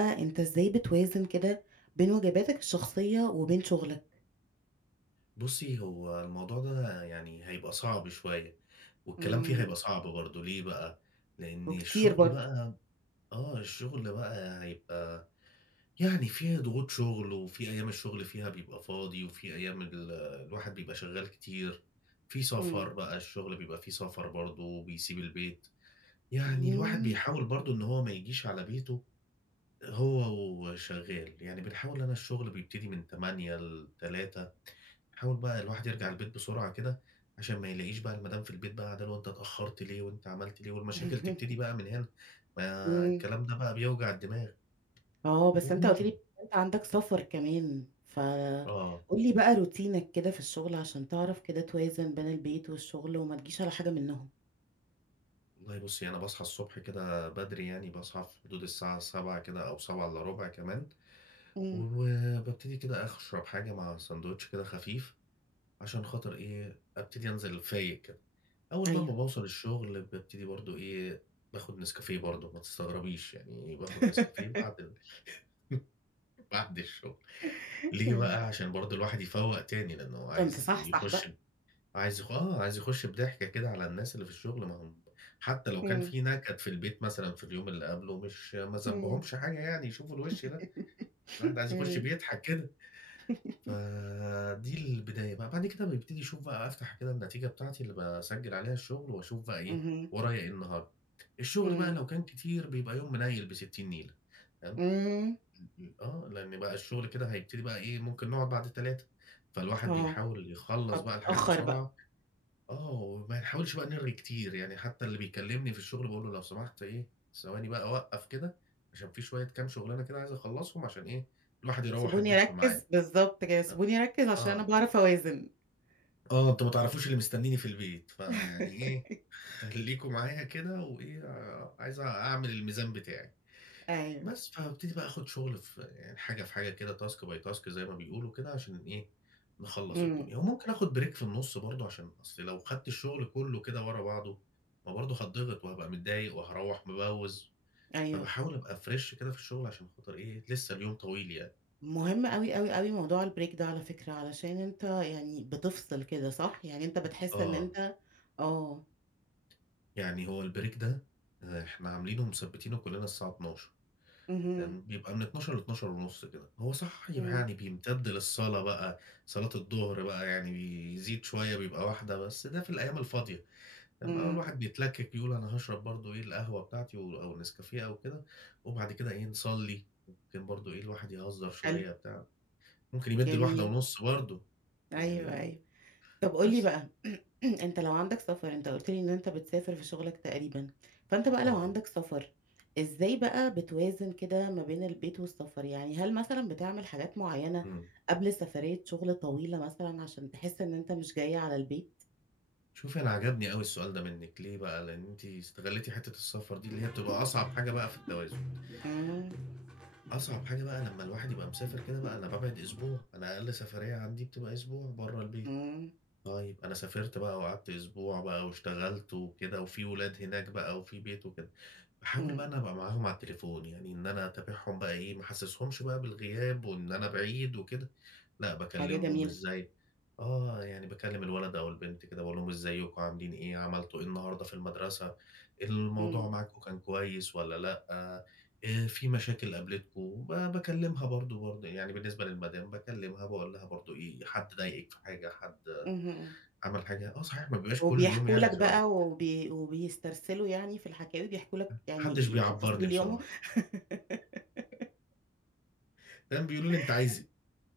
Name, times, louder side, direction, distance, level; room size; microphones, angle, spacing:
voice 1, 0.0-1.6 2.0-4.0 9.2-9.7 11.9-12.3 22.6-22.9 26.5-27.2 40.9-41.4 42.8-43.2 45.2-46.1 46.4-48.7 49.1-54.3 61.6-61.8 68.8-69.1 73.9-74.2 74.5-74.6 77.4-78.4 80.4-81.2 85.8-86.1 88.9-89.2 91.3-92.0 93.3-93.7 99.7-100.1 101.6-101.9 104.7-105.4 109.9-110.1 111.2-111.7 122.0-125.5 128.3-128.9 133.9-134.3 139.9-140.3 147.9-148.3 151.8-157.9 158.4-158.8 164.3-164.8 167.2-167.4 174.0-174.4 181.6-181.8 183.2-183.7 184.9-185.6 186.2-190.7 191.1-192.3 192.8-195.3 195.6-197.6 198.1-201.8 208.8-209.4 215.4-215.9 222.2-222.4 228.8-229.3 236.0-236.3 245.8-246.3 247.8-252.4 252.8-253.6 256.7-257.0, right 3 dB, 45° right, 0.6 m, -32 dB
voice 2, 5.4-10.9 11.4-12.7 13.3-15.6 16.0-21.8 22.3-25.5 25.8-29.0 29.8-37.0 37.4-44.5 45.6-45.9 48.6-49.0 55.6-65.1 65.8-68.1 68.7-71.2 71.5-75.4 75.7-75.8 76.5-81.3 81.9-90.6 91.4-93.3 93.7-99.8 100.1-100.8 101.4-104.8 105.8-111.9 112.7-117.0 117.3-118.5 118.9-121.2 121.6-122.8 123.7-123.8 124.3-124.6 126.3-129.0 129.3-139.0 139.6-144.3 144.8-147.5 148.1-149.8 150.1-151.5 157.3-157.7 160.0-161.0 161.4-163.7 164.1-164.3 164.6-179.8 180.3-182.2 182.6-184.4 184.9-185.4 186.0-186.2 186.4-186.6 191.4-191.7 197.6-197.9 202.8-208.4 208.6-209.1 210.1-215.5 216.2-229.6 230.2-245.9 246.2-248.8 252.0-253.2 256.0-257.2, left 1 dB, 50° left, 0.7 m, -37 dB
sound 1, 206.6-213.0, equal, 5° right, 0.3 m, -46 dB
2.9 x 2.7 x 2.7 m
head